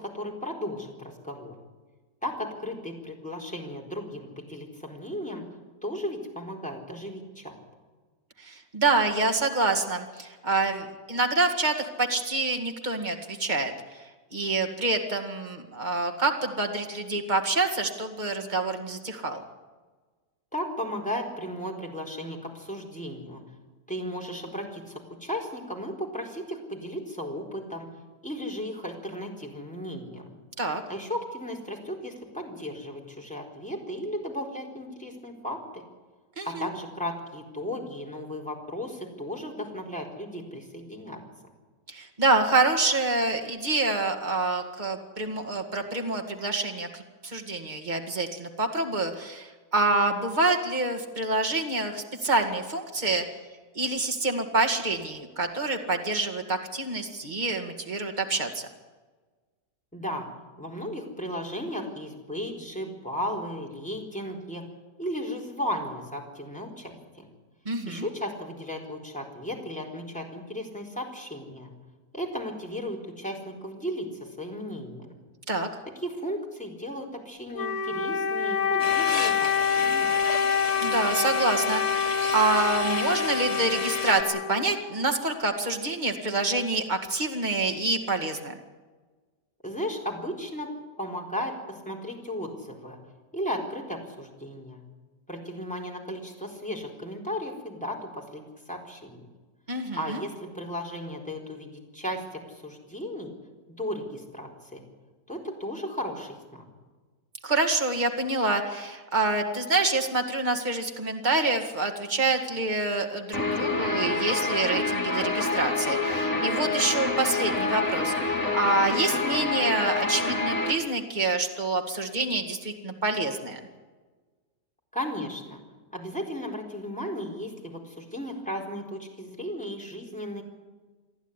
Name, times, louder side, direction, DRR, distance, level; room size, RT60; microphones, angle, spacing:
voice 1, 0.0-1.5 2.2-5.4 5.8-7.6 20.5-23.4 23.9-27.9 28.2-30.4 30.9-35.8 36.4-41.2 59.9-60.3 60.6-64.6 65.0-67.3 67.9-71.7 72.1-75.1 76.0-80.1 89.6-90.7 91.0-93.0 93.3-94.8 95.3-99.2 99.9-103.3 103.7-104.8 105.3-106.6 124.9-125.6 125.9-130.4, equal, 5° left, 0 dB, 4.2 m, -35 dB
voice 2, 8.4-13.7 14.3-19.4 30.6-30.8 36.4-36.7 41.9-53.2 53.8-58.7 67.7-68.0 75.5-75.7 80.8-88.5 99.7-100.2 107.4-123.6, right 2 dB, 30° right, 3 dB, 2.3 m, -27 dB
Wind instrument woodwind instrument, 77.5-85.1, left 7 dB, 80° left, 1.6 m, -26 dB
sound 1, 78.8-84.2, left 2 dB, 25° left, 1.6 m, -34 dB
Guitar, 113.3-120.7, left 3 dB, 60° left, 3.4 m, -27 dB
28.0 x 11.5 x 9.9 m, 1.3 s
omnidirectional pair, 1.6 m